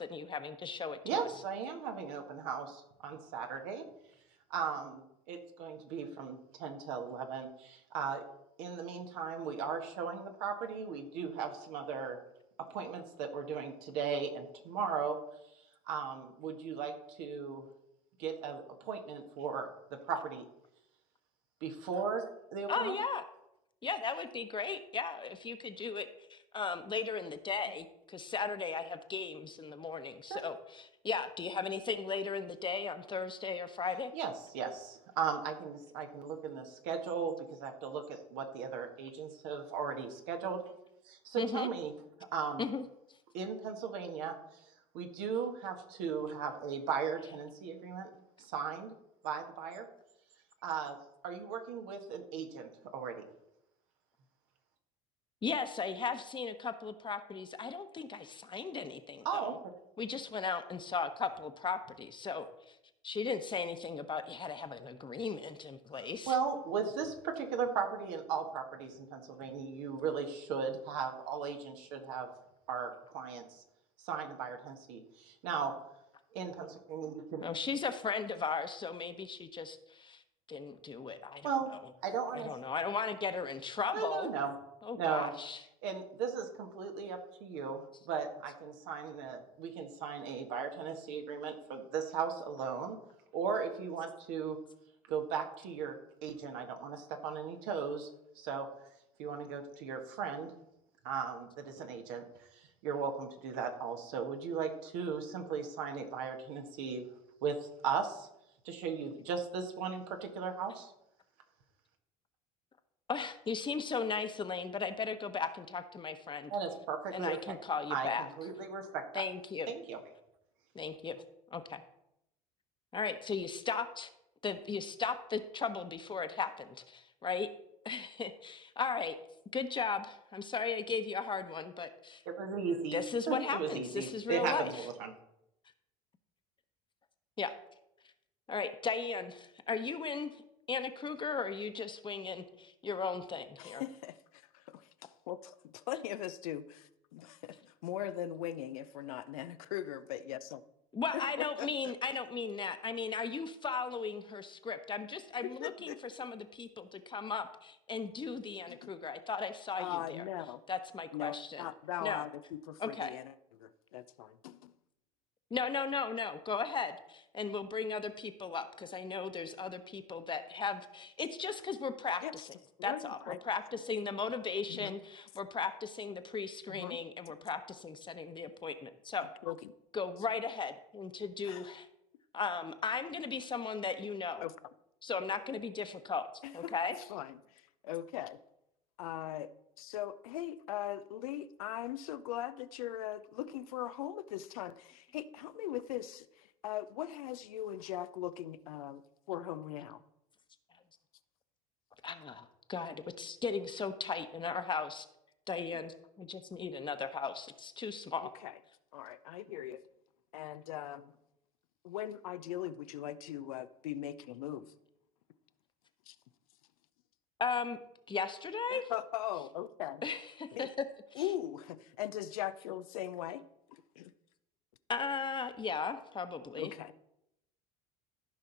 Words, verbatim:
than you having to show it to yes, us. Yes, I am having an open house on Saturday. Um, it's going to be from ten to eleven. Uh, in the meantime, we are showing the property. We do have some other appointments that we're doing today and tomorrow. Um, would you like to get an appointment for the property before the open house? Oh, yeah. Yeah, that would be great. Yeah, if you could do it um, later in the day, because Saturday I have games in the morning. So, yeah, do you have anything later in the day on Thursday or Friday? Yes, yes. Um, I can I can look in the schedule because I have to look at what the other agents have already scheduled. So mm-hmm. tell me, um, mm-hmm. in Pennsylvania, we do have to have a buyer tenancy agreement signed by the buyer. Uh, are you working with an agent already? Yes, I have seen a couple of properties. I don't think I signed anything, though. Oh. We just went out and saw a couple of properties. So she didn't say anything about you had to have an agreement in place. Well, with this particular property and all properties in Pennsylvania, you really should have, all agents should have our clients sign a buyer tenancy. Now, in Pennsylvania, you can... No, she's a friend of ours, so maybe she just didn't do it. I don't well, know. I don't, I don't know. I don't want to get her in trouble. No, no, no. Oh, no. Gosh. And this is completely up to you, but I can sign the, we can sign a buyer tenancy agreement for this house alone, or if you want to go back to your agent, I don't want to step on any toes, so if you want to go to your friend um, that is an agent, you're welcome to do that also. Would you like to simply sign a buyer tenancy with us to show you just this one in particular house? Oh, you seem so nice, Elaine, but I better go back and talk to my friend. That is perfect. And I can call you I back. I completely respect that. Thank you. Thank you. Thank you. Okay. All right. So you stopped the you stopped the trouble before it happened, right? All right. Good job. I'm sorry I gave you a hard one, but it was easy. This is what happens. This is real life. All the time. Yeah. All right, Diane, are you in Anna Kruger, or are you just winging your own thing here? Well, plenty of us do more than winging if we're not in Anna Kruger, but yes. Well, I don't mean I don't mean that. I mean, are you following her script? I'm just I'm looking for some of the people to come up and do the Anna Kruger. I thought I saw you uh, there. No. That's my question. No, no. If you prefer okay. the Anna Kruger, that's fine. No, no, no, no. Go ahead. And we'll bring other people up because I know there's other people that have, it's just because we're practicing. Yes. That's all. We're practicing the motivation, mm-hmm. we're practicing the pre-screening, mm-hmm. and we're practicing setting the appointment. So we'll go right ahead and to do, um, I'm going to be someone that you know. Okay. So I'm not going to be difficult. Okay. That's fine. Okay. Uh, so, hey, uh, Lee, I'm so glad that you're uh, looking for a home at this time. Hey, help me with this. Uh, what has you and Jack looking uh, for a home now? Oh, God, it's getting so tight in our house, Diane. We just need another house. It's too small. Okay. All right. I hear you. And um, when ideally would you like to uh, be making a move? Um, yesterday? Oh, okay. Ooh, and does Jack feel the same way? Uh, yeah, probably. Okay.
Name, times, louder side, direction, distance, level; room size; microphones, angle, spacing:
voice 1, 0.0-1.2 22.7-23.2 23.8-34.1 41.4-41.7 42.6-42.8 55.4-59.6 60.0-62.7 63.0-66.4 77.4-80.2 80.5-81.8 82.3-84.3 84.8-85.6 113.1-116.5 117.1-118.3 119.1-119.7 120.7-121.2 121.5-121.8 122.9-124.1 124.4-127.5 127.8-129.1 129.5-132.2 132.9-134.8 137.4-137.5 138.5-143.8 150.9-160.3 160.7-161.7 162.0-162.2 162.8-163.1 165.5-172.4 172.8-179.3 179.9-181.9 182.3-184.5 185.0-186.2 186.5-187.0 202.0-205.1 205.5-208.3 217.4-217.8 218.1-218.9 220.0-220.7 221.1-221.2 224.9-226.7, left 5 dB, 25° left, 1.0 m, -37 dB
voice 2, 1.0-3.8 4.5-8.2 8.6-12.2 12.7-15.2 15.9-17.6 18.2-19.7 20.1-20.4 21.6-22.2 22.5-22.9 30.3-30.4 34.1-40.6 41.1-41.9 42.3-42.6 43.3-44.3 44.9-48.1 48.4-48.9 49.2-49.9 50.6-51.0 51.2-53.1 59.2-59.5 66.3-72.3 72.7-73.6 74.0-75.7 76.3-77.5 81.4-81.7 82.0-82.5 83.9-84.5 85.0-85.3 85.8-93.0 93.3-94.6 95.1-96.0 96.2-98.1 98.3-98.7 99.2-100.5 101.0-102.2 102.8-107.0 107.4-107.5 107.8-108.3 108.6-110.9 116.5-117.6 117.9-119.2 119.7-120.0 132.4-133.0 133.3-135.1, right 6 dB, 65° right, 1.6 m, -37 dB
voice 3, 143.6-150.6 151.1-151.9 155.6-156.0 158.7-158.9 159.8-160.6 161.1-163.3 163.6-164.7 172.2-172.5 172.8-173.4 174.7-175.0 176.7-177.0 179.4-179.6 181.4-181.7 184.4-184.5 186.4-186.7 187.1-187.4 187.8-188.4 189.0-189.5 189.8-199.0 199.3-200.0 208.2-208.5 208.9-209.8 210.3-211.1 211.8-214.7 216.1-216.2 218.7-220.0 220.5-220.7 221.2-223.4 223.7-224.1 226.6-226.9, left 13 dB, 75° left, 0.5 m, -40 dB
14.5 x 5.6 x 4.0 m
hypercardioid pair, 65°, 18 cm